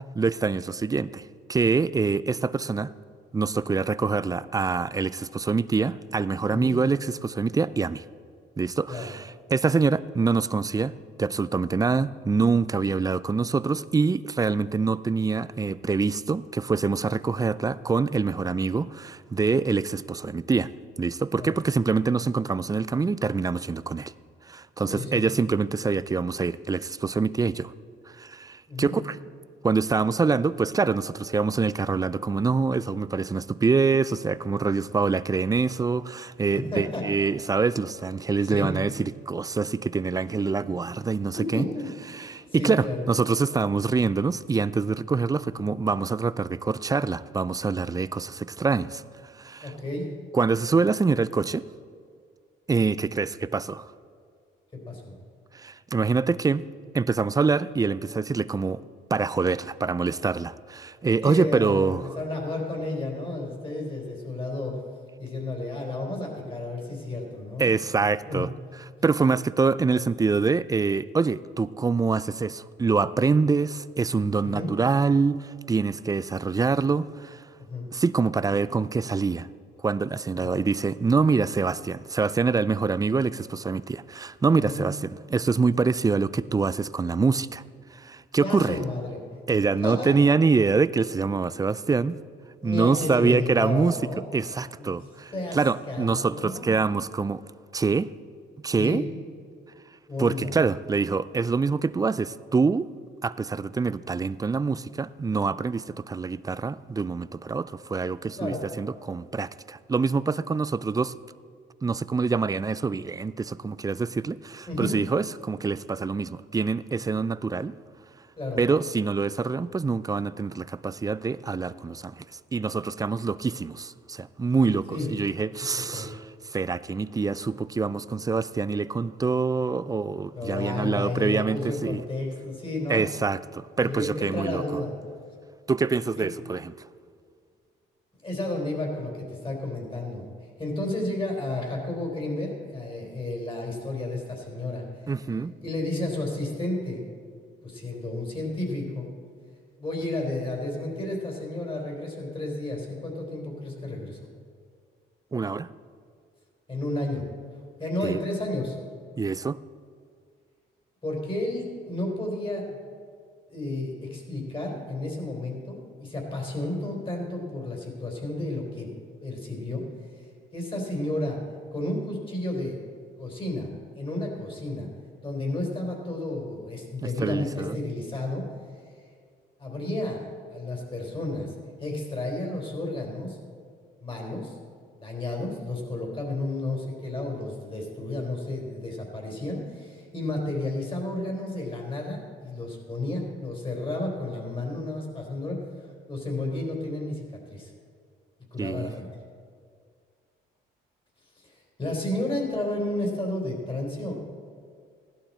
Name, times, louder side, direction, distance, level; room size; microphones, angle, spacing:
voice 1, 0.2-2.9 3.3-8.0 8.6-10.9 11.2-20.7 21.0-24.1 24.5-27.7 28.1-29.2 29.6-41.7 42.1-49.0 49.3-49.7 50.3-51.7 52.7-53.9 55.5-56.7 56.9-58.8 59.1-62.2 67.6-68.5 68.8-77.4 77.9-79.5 79.8-87.6 87.9-88.8 89.5-92.2 92.6-94.0 94.3-97.4 97.7-98.1 98.6-99.0 100.2-102.9 103.2-111.1 111.8-117.8 118.6-126.2 126.5-132.0 132.9-134.6 135.7-136.7 145.1-145.5 155.3-155.7 158.0-158.2 159.2-159.6 177.0-177.8 198.6-198.9, right 4 dB, 20° right, 0.4 m, -25 dB
voice 2, 24.9-25.2 28.7-29.0 36.5-37.0 38.4-38.8 40.6-40.9 41.4-41.9 42.2-43.1 49.6-50.1 54.7-55.1 61.2-64.8 65.2-67.7 68.2-68.5 74.4-74.7 77.7-77.8 80.3-80.6 84.6-84.8 88.4-89.2 89.8-90.1 92.6-94.3 94.8-94.9 95.3-95.6 95.9-96.7 98.8-99.0 100.1-100.6 108.4-108.6 114.7-114.9 118.4-118.6 124.9-125.1 125.9-126.1 130.3-133.1 133.8-135.0 136.2-136.3 138.2-140.3 140.6-144.8 145.6-147.0 147.6-149.1 149.8-154.2 156.7-157.3 157.8-158.8 161.0-162.8 163.5-168.9 169.2-169.9 170.5-171.4 171.7-172.8 173.2-173.7 173.9-174.9 175.2-178.4 179.6-180.2 180.5-181.5 181.8-183.4 184.0-184.6 185.0-197.7 198.5-199.1 201.4-201.5 201.8-204.1, left 2 dB, 25° left, 3.8 m, -32 dB
16.0 x 11.5 x 4.3 m
cardioid pair, 90°, 20 cm